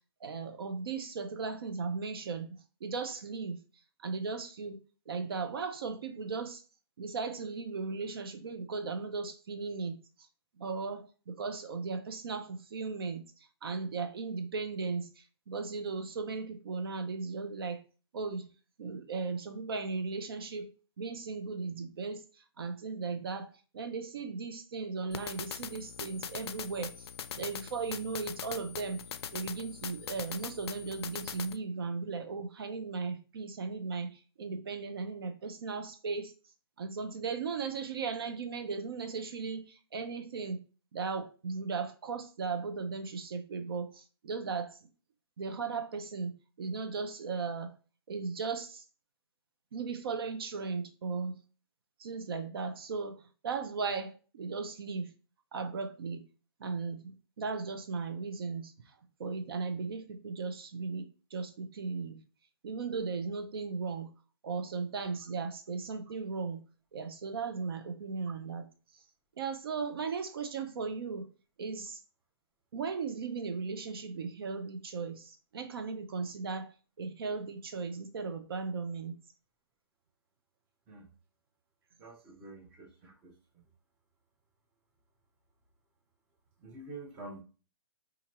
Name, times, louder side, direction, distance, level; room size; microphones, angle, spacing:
voice 1, 0.2-2.5 2.8-3.6 4.0-4.8 5.1-6.6 7.0-10.0 10.6-17.8 18.1-18.5 18.8-20.7 21.0-22.2 22.6-23.5 23.7-27.1 27.4-29.0 29.3-36.3 36.8-40.6 40.9-44.9 45.4-47.7 48.1-48.8 49.7-51.4 52.0-55.1 55.5-56.3 56.6-58.7 59.2-61.1 61.3-62.2 62.6-64.1 64.4-66.6 66.9-68.7 68.9-69.0 69.4-71.3 71.6-72.0 72.7-79.2, right 4 dB, 65° right, 0.6 m, -37 dB
sound 1, 25.1-31.6, left 8 dB, 75° left, 0.4 m, -42 dB
voice 2, 82.0-83.7 86.6-87.4, right 2 dB, 10° right, 0.5 m, -48 dB
4.2 x 2.5 x 2.9 m
hypercardioid pair, 165°, 13 cm